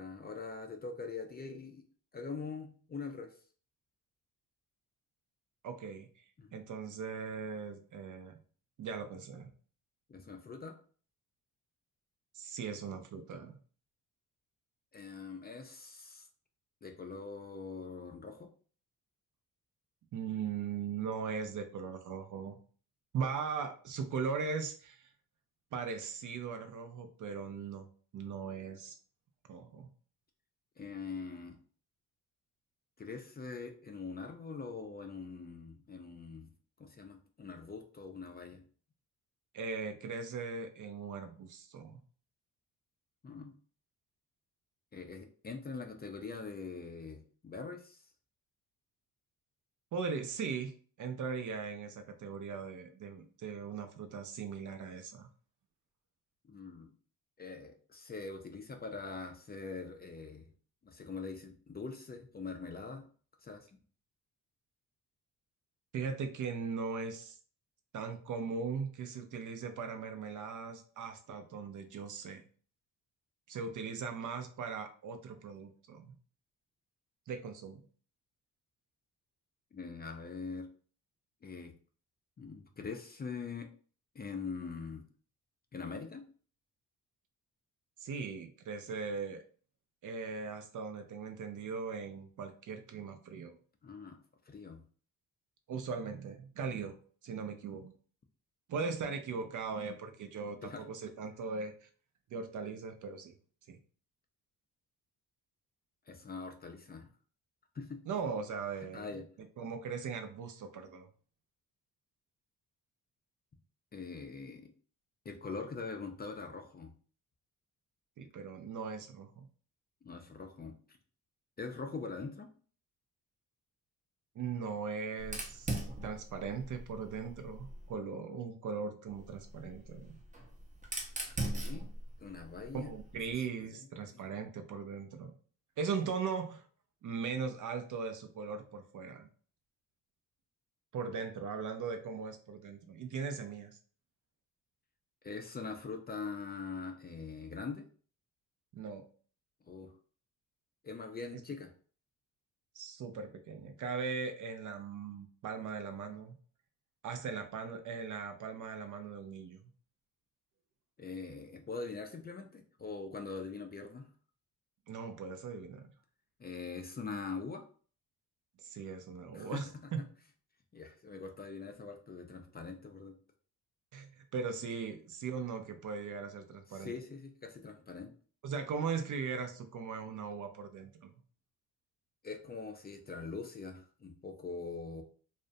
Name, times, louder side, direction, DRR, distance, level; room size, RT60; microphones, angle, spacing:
voice 1, 0.0-1.8 2.1-3.3 6.4-6.5 10.1-10.8 14.9-16.3 16.8-18.5 30.8-31.6 33.0-36.5 36.8-38.6 43.2-43.5 44.9-48.1 56.4-56.9 57.4-60.5 60.8-63.0 63.4-63.7 79.7-80.7 81.4-81.7 82.4-83.7 84.1-85.0 85.7-86.2 93.8-94.2 94.5-94.8 100.6-100.8 106.1-107.1 107.7-108.0 108.9-109.2 113.9-114.7 115.2-116.9 120.0-120.7 121.6-122.5 131.4-131.9 132.2-132.9 133.6-133.7 134.1-134.2 145.2-147.8 149.7-149.9 150.8-151.7 161.0-164.1 166.4-167.6 169.3-169.6 170.7-173.2 176.7-178.1 182.2-185.0, left 4 dB, 25° left, 4 dB, 0.4 m, -43 dB
voice 2, 5.6-6.2 6.5-8.4 8.8-9.5 12.3-13.6 20.1-22.6 23.1-25.1 25.7-27.9 28.1-29.0 29.5-29.9 39.5-42.0 49.9-50.7 51.0-55.3 65.9-67.4 67.9-72.4 73.5-76.2 77.3-77.8 88.0-89.4 90.0-93.6 95.7-97.9 98.7-101.9 102.3-103.3 103.7-103.8 108.1-111.1 118.2-119.5 124.4-125.8 126.0-130.2 132.7-135.3 135.8-136.7 137.0-139.3 140.9-143.8 148.7-149.0 151.3-151.4 152.7-156.4 157.0-159.7 164.9-165.9 168.6-170.0 173.9-176.9 178.4-181.1, right 5 dB, 50° right, 7 dB, 0.5 m, -39 dB
Fire, 125.2-127.9 129.1-133.3, right 1 dB, 20° right, 0.7 m, -41 dB
2.4 x 2.0 x 2.5 m, 0.42 s
supercardioid pair, 65°, 39 cm